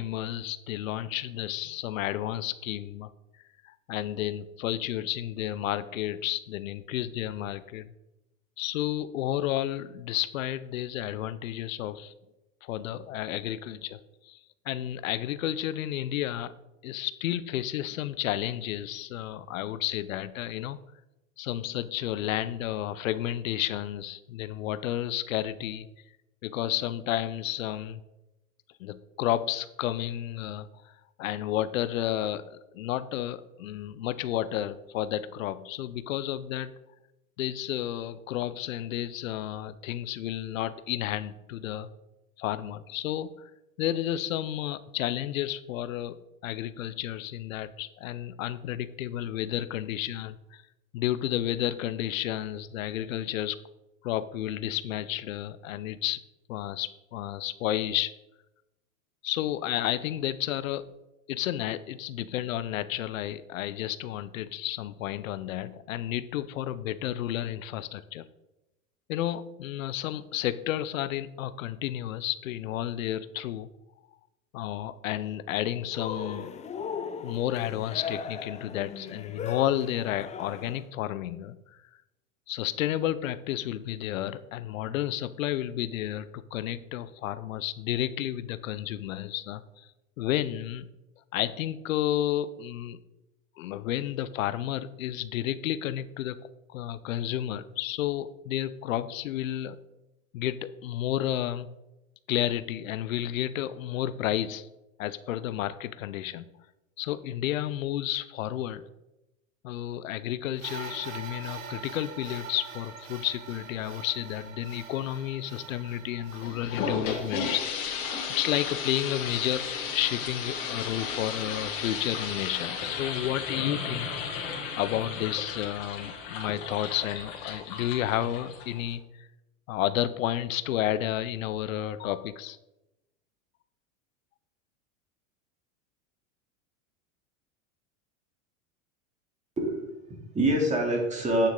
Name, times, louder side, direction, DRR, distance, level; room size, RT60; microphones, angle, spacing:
voice 1, 0.0-3.1 3.6-7.9 8.6-12.1 12.6-14.4 14.7-16.5 16.8-20.8 21.4-25.9 26.4-28.0 28.8-30.9 31.2-36.7 37.4-41.9 42.4-43.5 43.8-50.6 50.9-53.6 54.0-56.2 56.5-58.1 59.2-60.9 61.3-68.2 69.1-73.7 74.5-76.5 77.1-81.5 82.5-89.9 90.2-90.9 91.3-93.0 93.6-96.4 96.7-99.8 100.3-101.7 102.3-104.7 105.0-106.5 107.0-108.8 109.6-117.6 118.4-119.6 119.9-124.1 124.8-129.3 129.7-132.6, left 12 dB, 80° left, 14 dB, 0.6 m, -31 dB
Cheering, 75.9-80.9, left 6 dB, 20° left, 0.5 m, -38 dB
sound 1, 110.6-117.6, right 7 dB, 80° right, 1.3 m, -44 dB
sound 2, 116.4-128.9, left 6 dB, 55° left, 2.4 m, -34 dB
voice 2, 139.6-141.5, right 1 dB, 20° right, 0 dB, 2.8 m, -26 dB
9.0 x 7.0 x 3.7 m, 0.96 s
hypercardioid pair, 110°, 39 cm